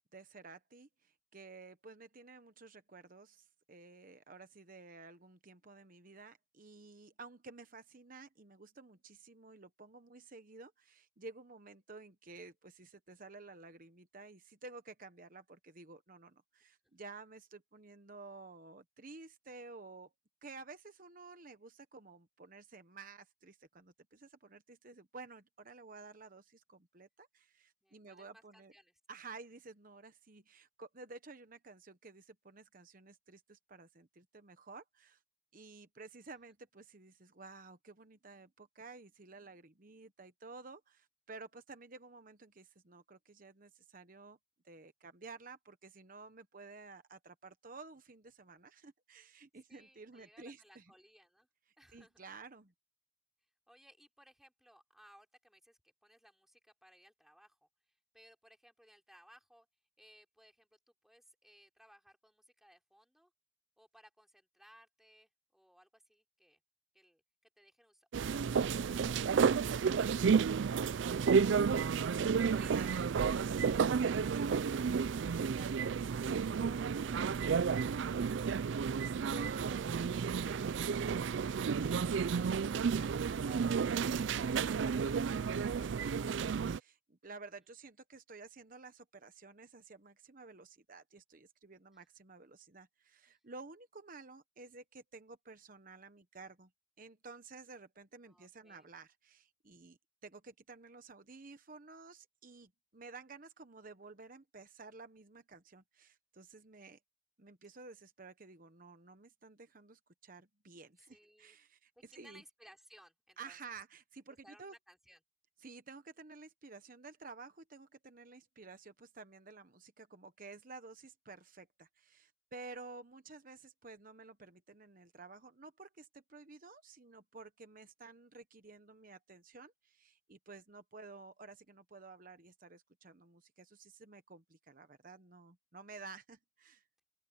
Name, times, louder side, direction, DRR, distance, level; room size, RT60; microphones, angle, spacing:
voice 1, 0.1-20.1 20.4-28.7 29.1-35.2 35.5-44.4 44.6-50.8 51.9-52.7 72.4-96.7 97.0-107.0 107.4-112.4 113.4-114.7 115.6-136.8, right 3 dB, 45° right, 1.0 m, -53 dB
voice 2, 27.8-29.0 49.7-51.5 51.8-52.3 53.7-59.7 60.0-63.3 63.8-66.6 66.9-68.9 91.9-92.1 93.3-93.4 98.2-98.9 111.0-111.6 112.0-113.6 114.4-115.2, equal, ahead, 4.7 m, -64 dB
sound 1, 68.1-86.8, right 6 dB, 65° right, 0.4 m, -32 dB
open air
head